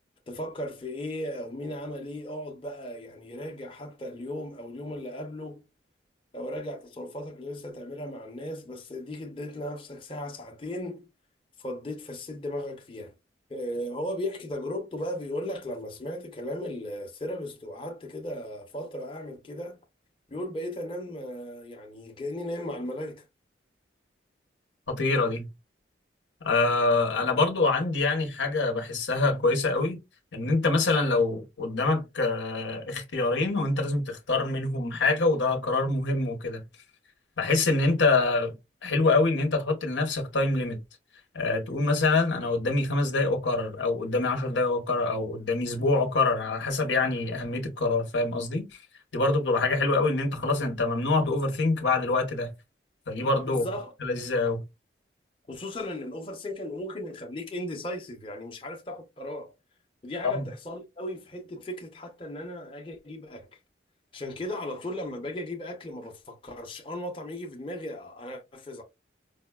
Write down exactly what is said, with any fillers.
تفكر في ايه او مين عمل ايه، اقعد بقى يعني راجع حتى اليوم او اليوم اللي قبله، او راجع تصرفاتك اللي لسه تعملها مع الناس. بس ديك اديت لنفسك ساعة ساعتين فضيت فسيت دماغك فيها. آه، هو بيحكي تجربته بقى، بيقول لك لما سمعت كلام الثيرابيست وقعدت كده فترة اعمل كده، بيقول بقيت انام آه، يعني كأني نايم مع الملائكة. خطيرة دي. آه انا برضو عندي يعني حاجة بحسها كويسة قوي، ان انت مثلا لو قدامك آه اختيارين وانت لازم تختار منهم حاجة وده قرار مهم وكده، بحس ان انت حلو قوي ان انت تحط لنفسك تايم ليميت. آه تقول مثلا انا قدامي خمس دقايق واقرر، او قدامي عشر دقايق واقرر، او قدامي اسبوع واقرر، على حسب يعني اهمية القرار. فاهم قصدي؟ دي برضو بتبقى حاجة حلوة قوي، ان انت خلاص انت ممنوع تأوفر ثينك بعد الوقت ده. فدي برضو بالظبط. لذيذة قوي. خصوصا ان الاوفر سينكينج ممكن يخليك انديسايسيف، يعني مش عارف تاخد قرار. ودي حاجه بتحصل لي قوي في حته فكره حتى ان انا اجي اجيب اكل. عشان كده على طول لما باجي اجيب اكل ما بفكرش، اول ما طعم يجي في دماغي انفذ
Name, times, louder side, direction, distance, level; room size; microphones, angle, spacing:
voice 1, 0.3-5.7 6.3-11.1 11.6-13.1 13.5-19.8 20.3-23.3 53.5-53.9 55.5-59.5 60.0-63.6 64.1-68.8, left 1 dB, 30° left, 0.7 m, -36 dB
voice 2, 24.9-25.5 26.4-30.0 30.3-36.6 37.4-38.5 38.8-40.8 41.3-48.7 49.1-52.5 53.1-53.6 54.0-54.6 60.2-60.4, left 3 dB, 90° left, 1.0 m, -25 dB
4.9 x 2.2 x 2.2 m
head